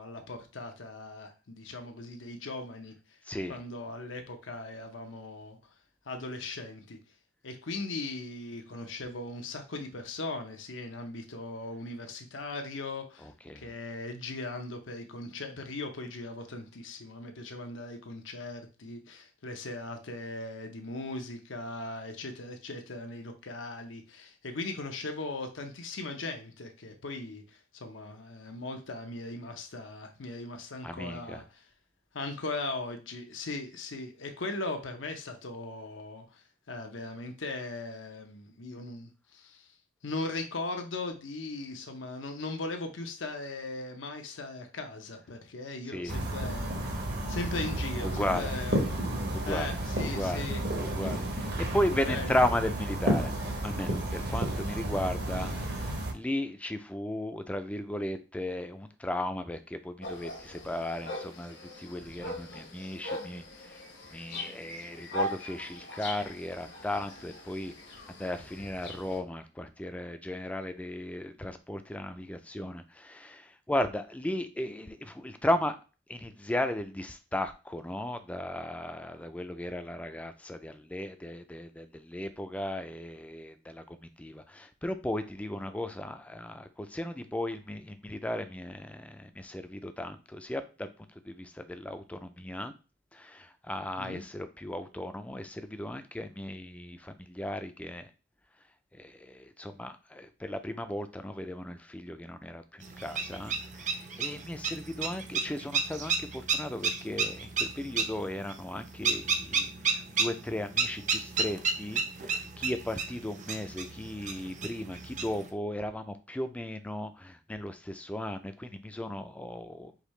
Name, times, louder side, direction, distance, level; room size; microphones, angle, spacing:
voice 1, 0.0-2.9 3.5-5.6 6.1-7.0 7.4-13.3 13.6-31.6 32.1-39.7 40.0-47.0 47.3-48.8 49.5-50.6 52.0-52.5 55.4-55.8 94.0-94.2, left 2 dB, 85° left, 0.8 m, -39 dB
voice 2, 3.3-3.6 13.2-13.7 30.8-31.4 45.9-46.2 48.0-48.5 49.3-49.8 50.0-50.5 50.8-53.3 53.6-63.8 64.1-67.7 68.1-75.8 76.1-90.9 91.2-92.7 93.1-98.1 98.9-112.3 112.6-119.9, left 1 dB, 5° left, 0.3 m, -36 dB
sound 1, 46.1-56.1, right 1 dB, 60° right, 1.0 m, -32 dB
sound 2, 60.0-69.2, left 1 dB, 70° left, 1.1 m, -40 dB
sound 3, 102.8-115.5, right 5 dB, 40° right, 0.6 m, -33 dB
4.9 x 2.7 x 3.1 m
head